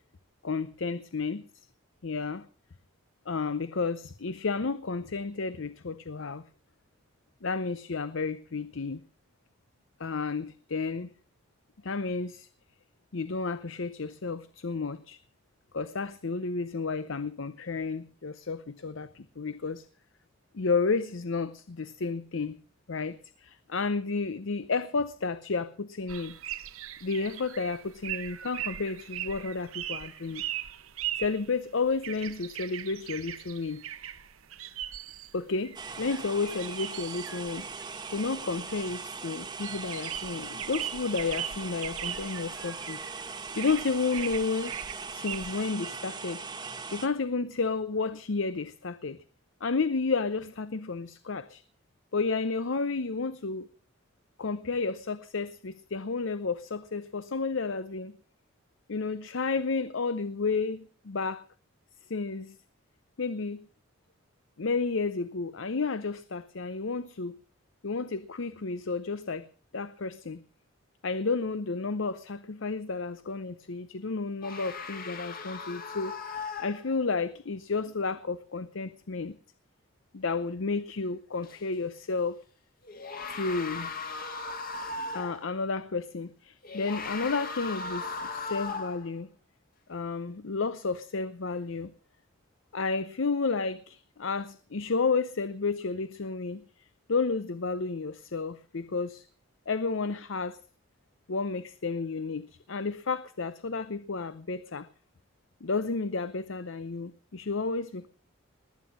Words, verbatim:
contentment. Yeah. Um, because if you are not contented with what you have, that means you are very greedy, and then that means you don't appreciate yourself too much, because that's the only reason why you can be comparing yourself with other people, because your race is not the same thing, right? And the the effort that you are putting in, the effort that you are putting in, you can't compare it to what other people are doing. Celebrate, always learn to celebrate your little win. Okay? Learn to always celebrate your little win. Do not compare it to people that you are seeing. Those people that you are seeing that you are comparing yourself with, you don't even know since when they started. You can't even tell what year they started. And maybe you are just starting from the scratch. But you are in a hurry, you want to compare your success with their whole level of success for somebody that has been, you know, thriving all the way back since maybe many years ago, and you are just starting and you want to you want a quick result just like that person, and you don't know the number of sacrifices that has gone into it, you don't know the number of things that has gone to it. So I feel like it's just lack of contentment that would make you compare yourself to uh, another person. Then another thing would be self-value, um loss of self-value. I feel like as you should always celebrate your little win. Don't lose the value in yourself, because everyone has what makes them unique. And the fact that other people are better doesn't mean they are better than you. You should always be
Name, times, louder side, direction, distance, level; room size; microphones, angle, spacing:
voice 1, 0.4-1.4 2.0-2.5 3.3-6.4 7.4-9.0 10.0-11.1 11.8-12.5 13.1-15.2 15.7-19.9 20.5-22.6 22.9-26.4 27.0-30.4 31.2-33.8 35.3-37.7 38.1-43.0 43.3-44.8 45.1-49.2 49.6-51.6 52.1-53.7 54.4-58.1 58.9-61.4 62.1-62.6 63.2-63.6 64.6-67.4 67.8-69.5 69.7-70.4 71.0-76.1 76.6-79.4 80.1-82.4 83.2-83.9 85.1-89.3 89.9-91.9 92.7-96.6 97.1-99.3 99.7-100.6 101.3-104.9 105.6-108.1, left 4 dB, 65° left, 0.7 m, -31 dB
sound 1, 26.1-45.7, right 11 dB, 80° right, 1.0 m, -40 dB
sound 2, 35.7-47.1, right 4 dB, 20° right, 1.4 m, -40 dB
sound 3, 74.4-77.2 81.4-81.6 82.8-85.5 86.6-89.1, left 4 dB, 40° left, 2.1 m, -37 dB
19.5 x 9.5 x 6.3 m
head